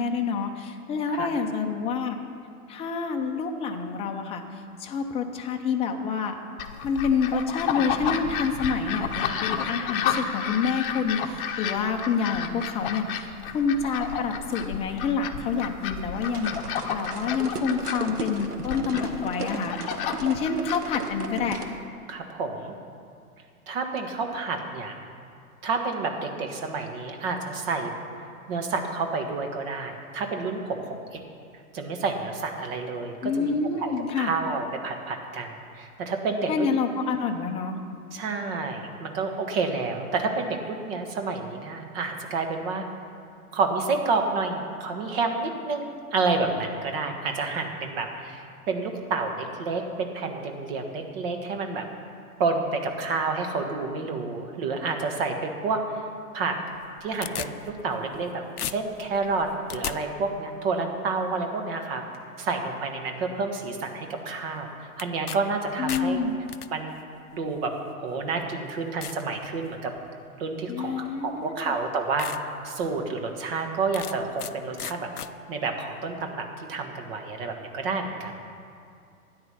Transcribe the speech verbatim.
ได้ด้วยเนาะแล้วเราอยากครับจะรู้ว่าถ้าลูกหลานของเราอะค่ะชอบรสชาติที่แบบว่ามันเป็นรสชาติเวอร์ชันทันสมัยหน่อยคืออาหารสูตรของคุณแม่คุณหรือว่าคุณยายของพวกเขาเนี่ยคุณจะปรับสูตรยังไงให้หลานเขาอยากกินแต่ว่ายังแบบแบบว่ายังคงความเป็นต้นตำรับไว้อะค่ะอย่างเช่นข้าวผัดอันนี้ก็ได้ครับผมถ้าเป็นข้าวผัดเนี่ยถ้าเป็นแบบเด็กๆสมัยนี้อาจจะใส่เนื้อสัตว์เข้าไปด้วยก็ได้ถ้าเป็นรุ่นผมของเองจะไม่ใส่เนื้อสัตว์อะไรเลยก็อืจะมีแค่ไข่มกับค่ะข้าวไปผัดๆกันแต่ถ้าเป็นเด็กรุ่น แค่เนี้ยเราก็อร่อยแล้วเนาะใช่ มันก็โอเคแล้ว แต่ถ้าเป็นเด็กรุ่นเนี้ยสมัยนี้นะอาจจะกลายเป็นว่าขอมีไส้กรอกหน่อยขอมีแฮมนิดหนึ่งอะไรแบบนั้นก็ได้อาจจะหั่นเป็นแบบเป็นลูกเต๋าเล็กๆเป็นแผ่นเหลี่ยมๆเล็กๆให้มันแบบปนไปกับข้าวให้เขาดูไม่รู้หรืออาจจะใส่เป็นพวกผักที่หั่นเป็นลูกเต๋าเล็กๆแบบเช่นแครอทหรืออะไรพวกเนี้ยถั่วลันเตาอะไรพวกเนี้ยครับใส่ลงไปในนั้นเพื่อเพิ่มสีสันให้กับข้าว อันเนี้ยก็น่าจะอืทำให้มมันดูแบบโอ้โฮน่ากินขึ้นทันสมัยขึ้นเหมือนกับรุ่นที่อืของขของพวกมเขาแต่ว่าสูตรหรือรสชาติก็ยังจะคงเป็นรสชาติแบบในแบบของต้นตำรับที่ทำกันไว้อะไรแบบเนี้ยก็ได้เหมือนกัน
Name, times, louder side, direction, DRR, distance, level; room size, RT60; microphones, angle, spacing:
voice 1, 0.0-2.2 2.7-4.4 4.8-6.4 6.8-16.5 16.9-19.8 20.2-21.6 33.2-34.3 36.5-37.7 65.8-66.4 70.7-71.7, left 5 dB, 15° left, 3 dB, 0.7 m, -27 dB
sound 1, 6.6-21.8, left 8 dB, 35° left, 0.9 m, -32 dB
sound 2, 16.2-21.7, right 3 dB, 80° right, 1.4 m, -35 dB
voice 2, 22.1-22.7 23.7-24.9 25.6-27.9 28.5-31.2 31.7-33.5 33.8-36.8 38.1-42.9 43.5-51.8 52.4-56.1 56.3-56.6 57.0-62.0 62.4-66.2 66.7-66.9 67.3-69.9 70.4-75.1 75.5-78.3, right 4 dB, 40° right, 4 dB, 1.6 m, -29 dB
sound 3, 56.7-58.3 58.6-60.0 65.0-65.4 65.7-66.7 67.6-67.7 68.3-68.4 69.0-69.2 69.7-70.1 71.2-71.3 71.8-71.9 72.2-72.4 72.8-72.9 73.9-74.5 74.8-75.3, left 9 dB, 80° left, 0.6 m, -35 dB
12.5 x 9.6 x 5.7 m, 2.3 s
figure-of-eight pair, 115°, 45 cm